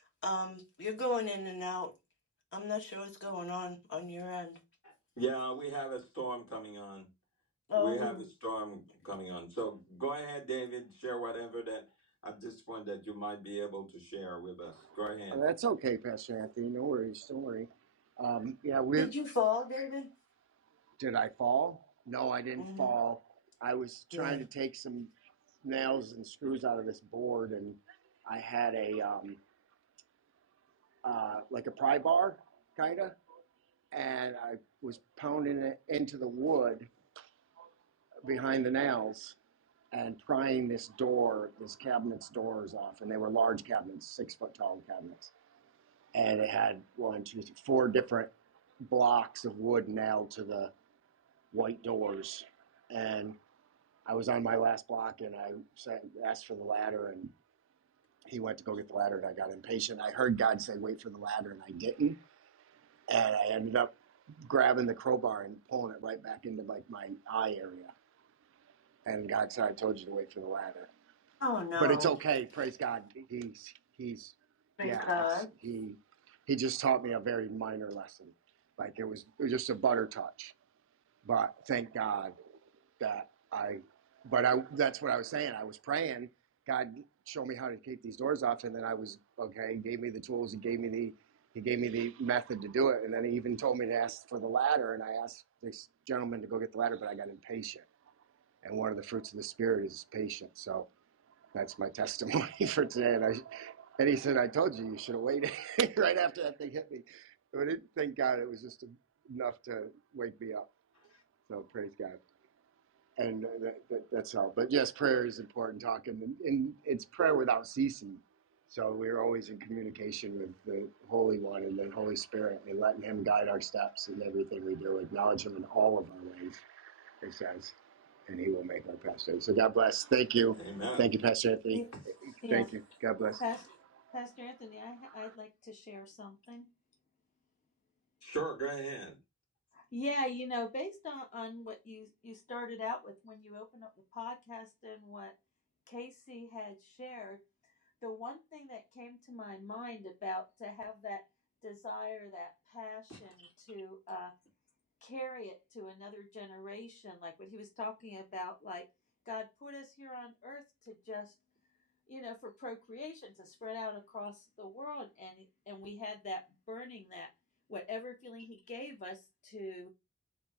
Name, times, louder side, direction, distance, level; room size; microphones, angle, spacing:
voice 1, 0.2-1.9 2.5-4.6 7.7-8.2 19.0-20.1 22.6-22.9 24.1-24.4 71.4-72.1 74.8-75.5, left 4 dB, 60° left, 1.3 m, -34 dB
voice 2, 4.8-7.1 7.7-11.8 12.2-15.4 130.6-131.0 138.2-139.2 153.1-153.2, right 3 dB, 80° left, 2.1 m, -39 dB
voice 3, 15.3-17.7 18.2-19.1 21.0-21.8 22.1-23.2 23.6-25.1 25.6-27.8 28.2-29.4 31.0-32.4 32.8-33.4 33.9-36.9 37.2-37.3 37.6-37.7 38.1-39.3 39.9-45.2 46.1-48.3 48.8-50.7 51.5-52.5 52.9-53.3 54.1-57.3 58.2-62.2 63.1-63.9 64.4-67.9 69.1-70.9 71.8-73.7 74.0-74.3 74.8-75.2 75.6-76.0 76.5-78.3 78.8-80.5 81.3-82.5 83.0-83.3 83.5-83.8 84.2-86.3 86.7-91.1 91.5-97.8 98.6-100.8 101.5-109.0 109.3-110.7 111.5-112.2 113.2-118.2 118.7-127.7 128.3-130.7 131.0-131.8 132.5-133.4, right 7 dB, 65° right, 0.4 m, -33 dB
voice 4, 134.1-136.7 139.7-145.3 145.9-147.4 148.0-151.2 151.6-154.3 155.0-158.9 159.3-161.3 162.1-167.3 167.7-169.9, left 2 dB, 35° left, 0.6 m, -42 dB
3.6 x 2.6 x 4.6 m
head